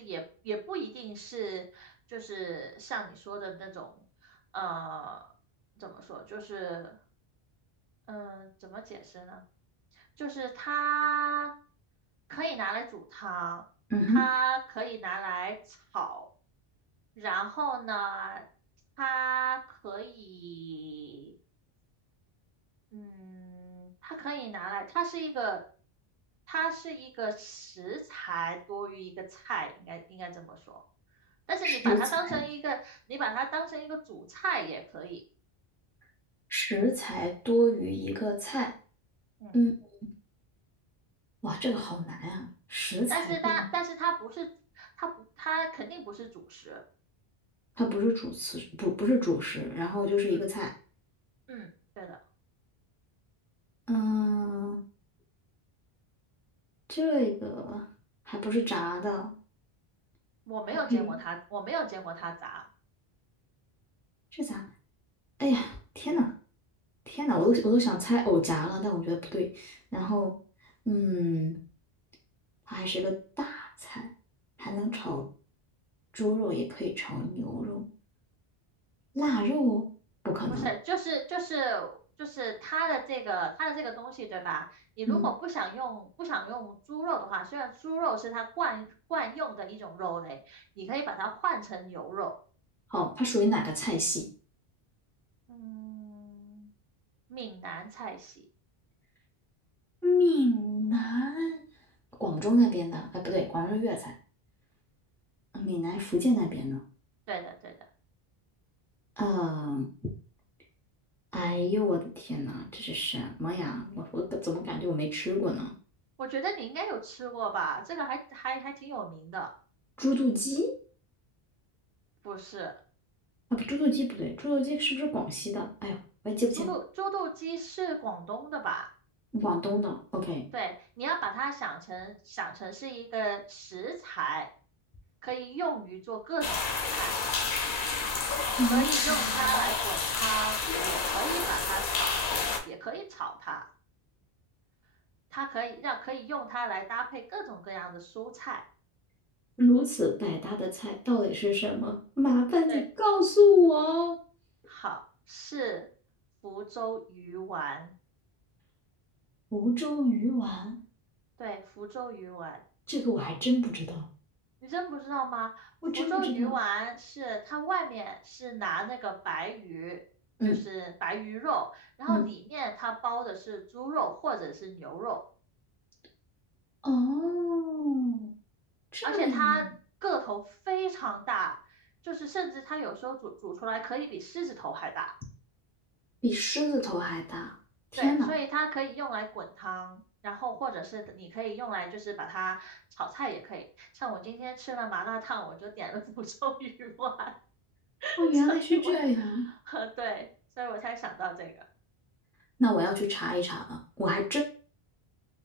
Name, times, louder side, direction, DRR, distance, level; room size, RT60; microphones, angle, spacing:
voice 1, 0.0-5.2 5.8-7.0 8.1-9.4 10.2-11.5 12.3-13.6 14.1-16.3 17.2-18.4 19.0-19.6 19.8-21.3 22.9-25.6 26.5-30.6 31.5-35.2 39.4-39.5 43.1-44.5 44.8-45.1 45.4-46.8 50.3-50.5 51.5-51.7 52.0-52.2 60.5-62.6 80.5-81.9 82.2-92.3 95.5-96.7 97.3-98.3 107.3-107.7 116.2-119.5 122.2-122.7 126.6-128.9 130.5-134.5 135.2-137.1 138.6-142.2 142.6-143.6 145.3-148.6 152.7-152.8 154.7-155.0 155.3-155.9 156.4-157.9 161.4-162.6 164.6-170.0 170.4-175.2 179.0-179.6 180.0-185.1 188.0-197.3 198.0-199.4 199.7-200.3 200.6-201.6, right 6 dB, 70° right, 3 dB, 0.8 m, -34 dB
voice 2, 13.9-14.3 31.6-32.4 36.5-38.7 39.5-39.7 41.4-43.6 47.8-50.7 53.9-54.8 56.9-57.9 58.3-59.3 60.9-61.2 64.4-64.7 65.4-66.3 67.1-70.4 70.9-71.6 72.7-74.1 74.6-75.3 76.1-77.9 79.1-79.9 80.2-80.7 85.1-85.3 92.9-94.3 100.0-101.6 102.2-104.1 105.5-106.8 109.2-109.9 111.3-115.7 120.0-120.7 123.5-126.7 129.3-130.5 138.3-139.6 149.6-154.2 159.5-160.8 162.9-164.1 165.8-166.5 170.4-170.6 172.1-172.3 176.8-178.3 178.9-179.7 186.2-187.5 187.9-188.3 198.2-199.5 202.6-204.4, left 1 dB, 5° left, -2 dB, 0.5 m, -28 dB
sound 1, 136.4-142.6, left 4 dB, 60° left, 0.6 m, -30 dB
3.6 x 2.2 x 2.3 m, 0.38 s
omnidirectional pair, 1.0 m